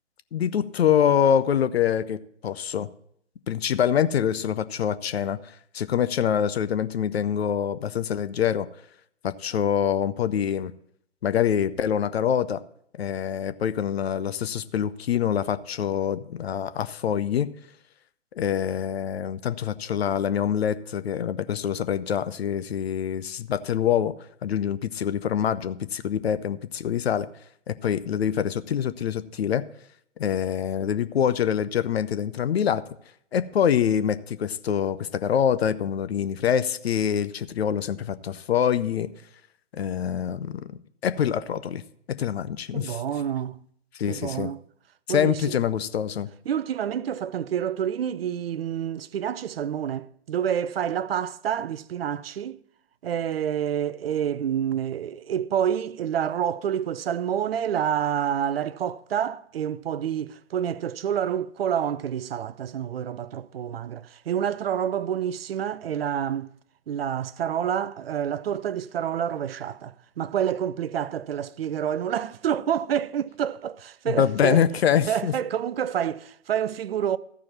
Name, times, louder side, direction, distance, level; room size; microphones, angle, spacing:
voice 1, 0.3-2.9 3.5-5.4 5.7-8.7 9.2-10.7 11.2-12.6 13.0-17.5 18.4-24.2 24.4-27.3 27.7-29.6 30.2-32.8 33.3-39.1 39.7-40.7 41.0-41.8 42.1-43.0 44.0-44.5 45.1-46.3 74.1-75.3, left 9 dB, 60° left, 0.7 m, -25 dB
voice 2, 42.7-43.6 44.1-44.6 45.1-45.5 46.5-52.6 53.0-66.5 66.9-74.6 75.1-77.2, right 9 dB, 55° right, 0.5 m, -28 dB
13.5 x 4.8 x 7.1 m
figure-of-eight pair, 120°, 36 cm